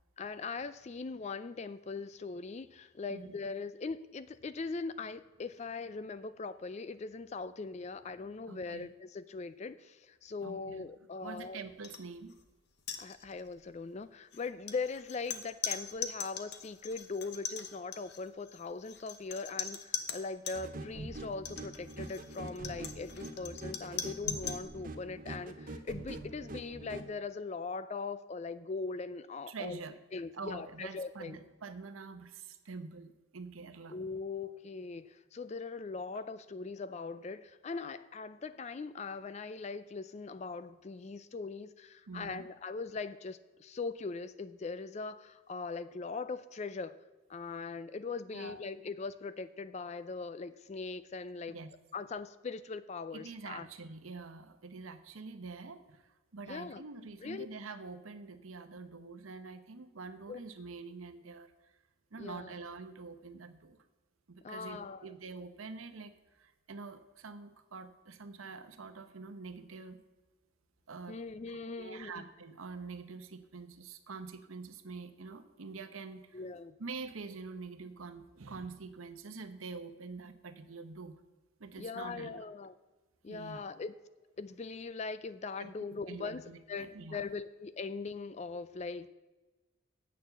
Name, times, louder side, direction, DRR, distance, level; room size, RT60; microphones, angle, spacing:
voice 1, 0.2-11.6 13.0-29.8 30.1-31.4 33.9-47.0 47.3-51.6 51.9-53.7 56.5-56.8 57.2-57.5 60.3-60.4 62.2-62.5 64.4-65.1 71.1-72.3 76.3-76.8 81.8-82.7 83.2-83.9 84.4-89.1, left 4 dB, 30° left, 14 dB, 0.3 m, -40 dB
voice 2, 8.5-8.9 10.4-10.9 11.2-12.3 29.5-29.9 30.3-34.0 42.1-42.4 48.3-48.6 51.5-51.7 53.1-61.7 62.1-63.8 64.3-66.1 66.4-70.0 70.9-71.2 71.5-76.4 76.8-81.2 81.6-82.4 83.3-83.7 85.6-85.7 86.1-87.3, right 4 dB, 80° right, 10 dB, 0.8 m, -46 dB
sound 1, 11.8-12.0 12.3-12.5 12.8-13.5 14.3-20.6 21.3-24.6, left 8 dB, 50° left, 0.8 m, -40 dB
sound 2, 20.5-27.1, right 2 dB, 40° right, 0.7 m, -44 dB
8.4 x 6.8 x 6.9 m, 1.2 s
head